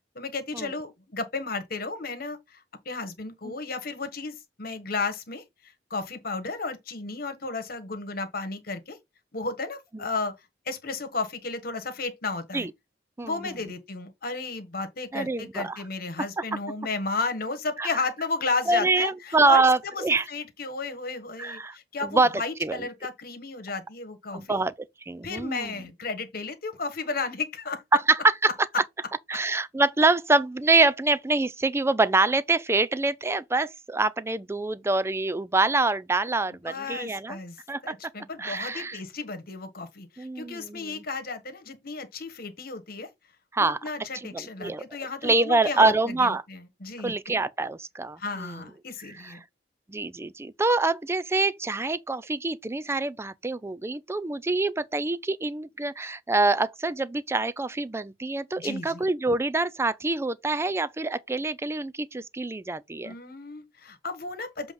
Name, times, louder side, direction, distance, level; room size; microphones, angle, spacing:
voice 1, 0.1-9.0 9.3-10.4 10.6-12.7 13.2-24.6 25.2-27.8 36.6-43.1 43.6-47.1 48.2-49.4 58.6-59.0 63.0-64.7, left 3 dB, 55° left, 1.5 m, -33 dB
voice 2, 15.1-15.8 17.8-17.9 18.7-20.3 21.4-22.8 24.3-24.7 25.1-25.7 27.9-28.5 29.3-37.4 37.7-37.9 38.4-39.0 40.2-41.0 43.5-43.8 44.2-44.8 45.2-46.4 47.0-48.6 49.9-63.1, right 3 dB, 15° right, 0.4 m, -25 dB
7.5 x 3.0 x 5.3 m
head